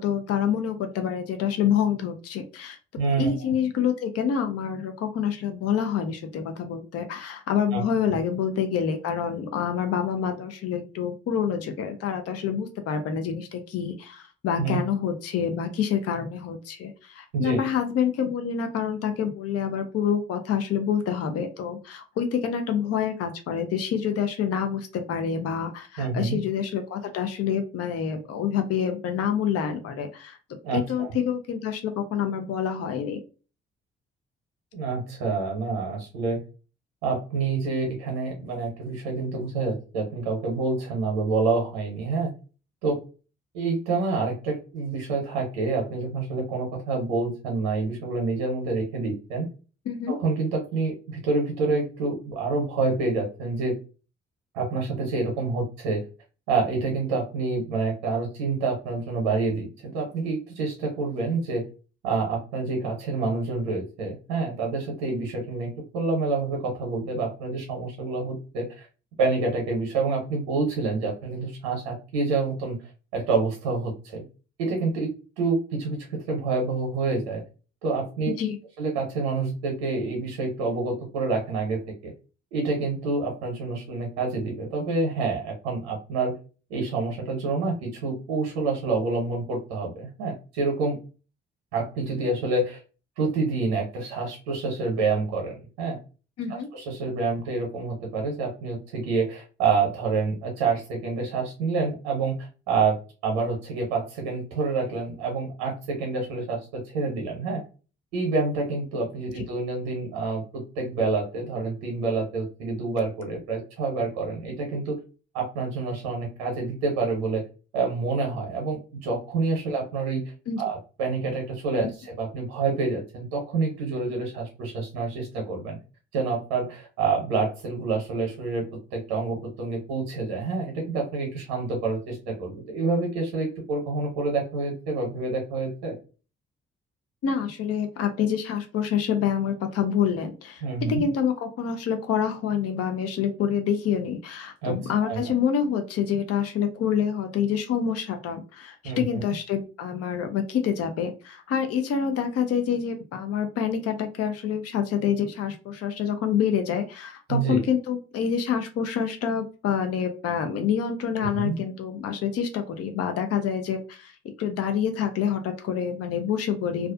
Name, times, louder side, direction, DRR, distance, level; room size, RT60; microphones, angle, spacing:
voice 1, 0.0-2.8 3.2-30.4 30.7-33.2 49.9-50.2 78.4-78.6 96.4-96.7 120.5-120.6 121.8-121.9 137.2-140.6 140.9-166.9, left 8 dB, 55° left, 6 dB, 0.6 m, -27 dB
voice 2, 3.0-3.3 7.7-7.8 14.6-14.8 17.3-17.6 26.0-26.4 30.6-31.1 34.7-36.4 37.0-42.3 42.8-43.0 43.5-49.5 50.1-53.8 54.5-56.0 56.5-61.6 62.0-68.9 69.2-72.8 73.1-74.2 74.6-77.4 77.8-78.3 78.8-82.1 82.5-86.3 86.7-91.0 91.7-92.8 93.2-96.0 96.5-107.6 108.1-115.0 115.3-117.4 117.7-120.2 120.6-125.8 126.1-136.0 140.6-141.0 144.6-144.7 145.0-145.3 148.8-149.2 157.3-157.6 161.3-161.6, right 3 dB, 80° right, 0 dB, 0.8 m, -27 dB
2.4 x 2.2 x 2.4 m, 0.34 s
hypercardioid pair, 40°, 30 cm